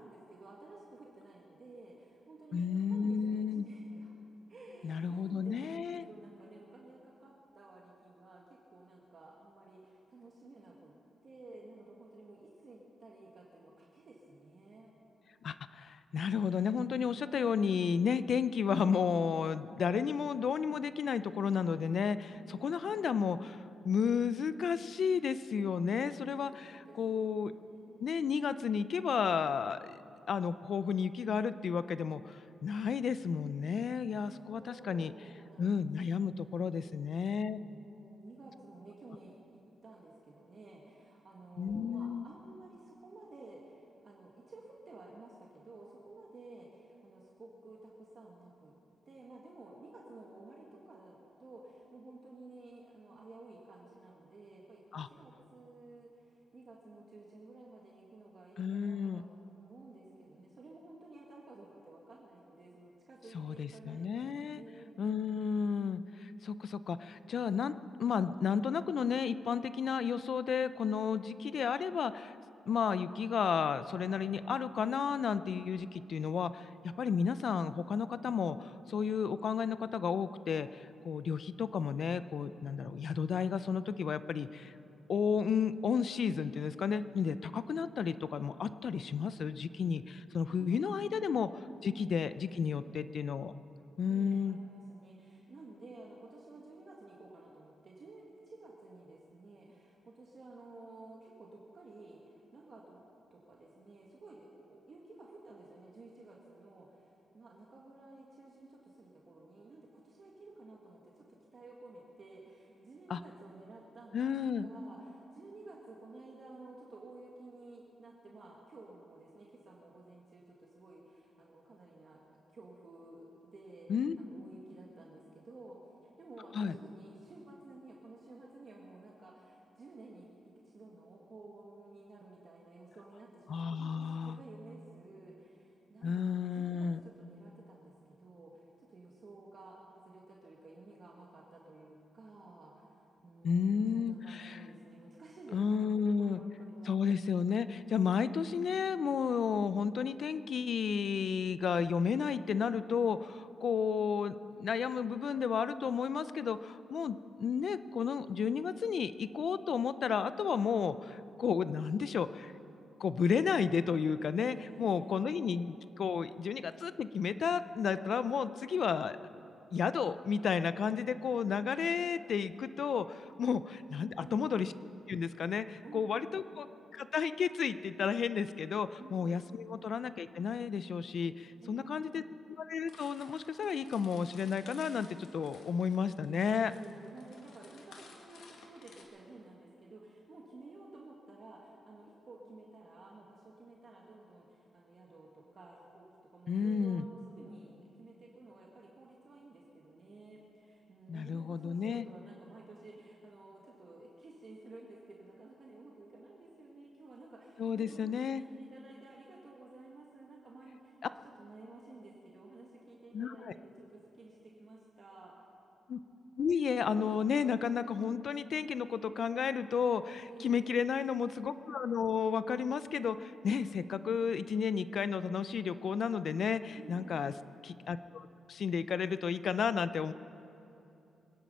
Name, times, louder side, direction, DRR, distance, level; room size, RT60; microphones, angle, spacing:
voice 1, 0.0-4.1 4.5-10.9 11.2-14.9 22.3-23.3 26.4-28.0 34.2-36.9 37.5-48.7 49.1-65.9 87.3-87.4 90.5-91.4 91.9-92.3 92.8-93.3 94.1-103.0 103.3-122.2 122.5-125.8 126.2-146.9 164.4-165.3 174.2-174.7 175.8-176.6 179.0-179.1 179.6-179.8 181.6-182.3 186.3-215.3 220.3-220.8 226.7-227.3, right 2 dB, 45° right, -3 dB, 1.9 m, -54 dB
voice 2, 2.5-3.7 4.8-6.0 15.4-23.6 23.8-26.7 27.0-27.5 28.0-29.9 30.3-35.1 35.6-37.6 41.6-42.3 54.9-55.1 58.6-59.2 63.3-64.6 65.0-67.7 68.0-72.3 72.7-84.7 85.1-91.5 91.8-93.5 94.0-94.6 113.1-113.2 114.1-114.7 123.9-124.2 126.5-126.7 133.5-134.4 136.0-137.0 143.4-144.6 145.5-146.4 146.9-162.5 163.0-169.2 169.7-174.7 175.1-176.7 176.9-182.2 182.6-186.7 196.5-197.0 201.1-202.1 207.6-208.4 213.1-213.5 215.9-216.0 216.4-227.3 227.6-230.1, left 6 dB, 60° left, 14 dB, 0.5 m, -32 dB
sound 1, 182.9-189.0, left 4 dB, 90° left, 2.1 m, -57 dB
25.0 x 10.5 x 5.6 m, 2.8 s
cardioid pair, 110°, 0 cm